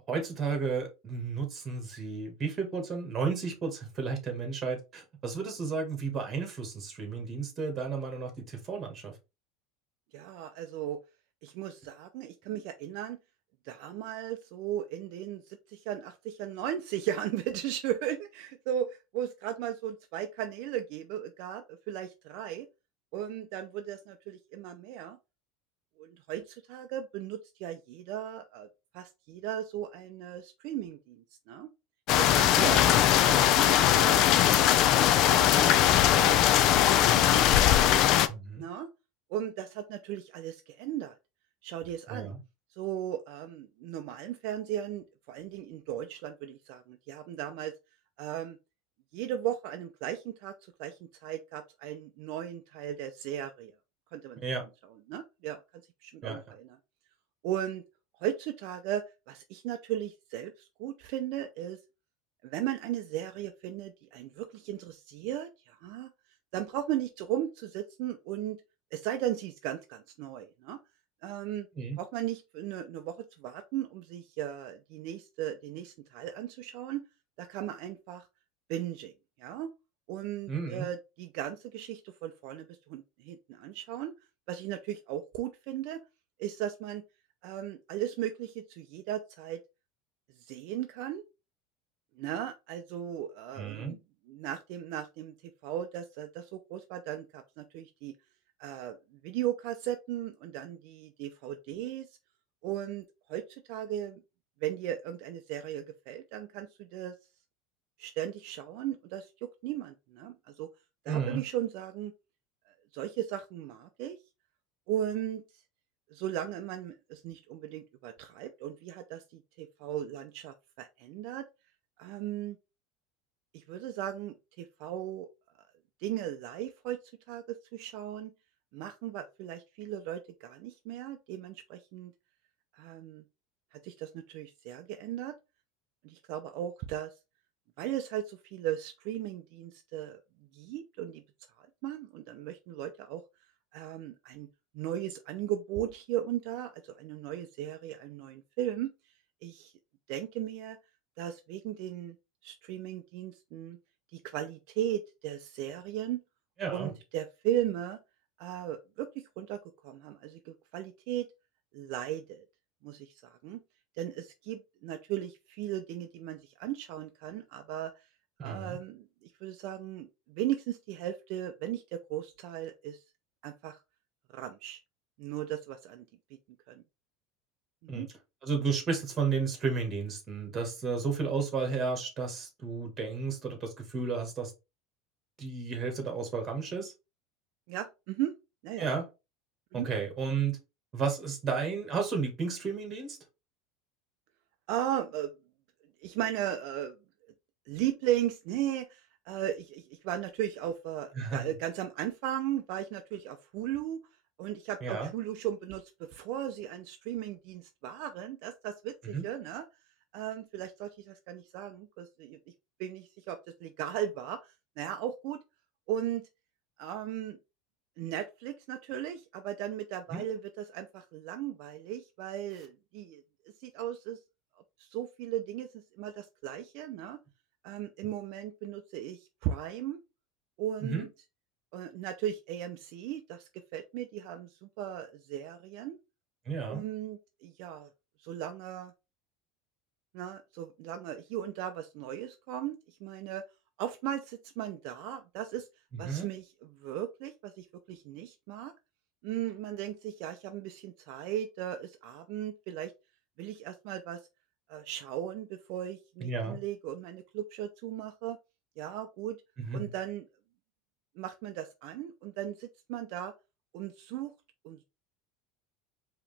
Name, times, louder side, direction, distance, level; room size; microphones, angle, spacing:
voice 1, 0.1-9.1 12.5-12.6 32.5-32.9 38.3-38.7 42.1-42.4 54.4-54.6 56.2-56.4 71.8-72.0 80.5-80.9 93.6-93.9 111.1-111.4 156.6-156.9 168.4-168.8 177.9-178.1 178.4-184.5 185.4-186.9 188.8-189.1 189.7-190.6 190.9-193.2 201.2-201.5 204.8-205.1 209.1-209.3 220.1-220.2 230.8-231.1 236.5-236.8 245.9-246.3 256.2-256.6 259.6-259.9, right 5 dB, 25° right, 1.7 m, -33 dB
voice 2, 10.1-11.0 11.4-13.2 13.6-22.7 23.1-25.2 26.0-28.7 28.9-31.7 32.2-34.7 35.1-36.5 36.9-38.0 38.6-38.9 39.3-41.2 41.6-42.3 42.8-47.7 48.2-48.6 49.1-53.7 54.1-54.4 55.1-55.6 56.0-56.8 57.4-57.8 58.2-61.8 62.4-66.1 66.5-68.6 68.9-70.8 71.2-71.7 72.0-77.1 77.4-78.3 78.7-79.1 79.4-79.7 80.1-84.1 84.5-86.0 86.4-87.0 87.4-89.6 90.4-91.2 92.2-94.0 94.3-95.3 95.6-98.1 98.6-102.2 102.6-104.2 104.6-107.2 108.0-110.7 111.0-112.1 112.7-114.2 114.9-115.6 116.1-121.4 122.0-122.6 123.5-125.3 126.0-127.0 127.3-128.3 128.7-132.1 132.7-133.2 133.7-135.3 136.0-137.1 137.8-140.2 140.5-141.2 141.6-143.2 143.7-144.5 144.7-148.9 149.4-149.7 150.1-150.8 151.2-152.2 152.4-153.8 154.1-156.2 156.7-158.0 158.4-161.3 161.7-162.4 162.8-163.6 164.0-167.9 168.4-173.0 173.4-173.8 174.3-174.8 175.2-176.0 176.7-176.8 177.8-178.1 187.7-188.3 188.6-188.9 189.7-189.9 194.7-195.3 196.0-197.0 197.7-204.0 204.4-209.7 210.1-212.4 212.8-215.4 215.9-216.3 216.8-217.4 218.0-223.2 223.6-224.2 224.8-227.2 227.6-230.0 230.6-231.1 231.7-236.0 236.7-237.9 238.2-238.9 240.1-243.4 243.8-245.7 246.0-248.7 249.2-252.9 253.4-254.2 254.7-258.4 258.8-259.4 259.7-260.2 261.2-263.3 263.7-264.3 264.6-264.8, right 11 dB, 60° right, 0.5 m, -37 dB
sound 1, 32.1-38.3, left 11 dB, 45° left, 0.4 m, -21 dB
4.9 x 3.0 x 3.4 m
supercardioid pair, 155°, 0 cm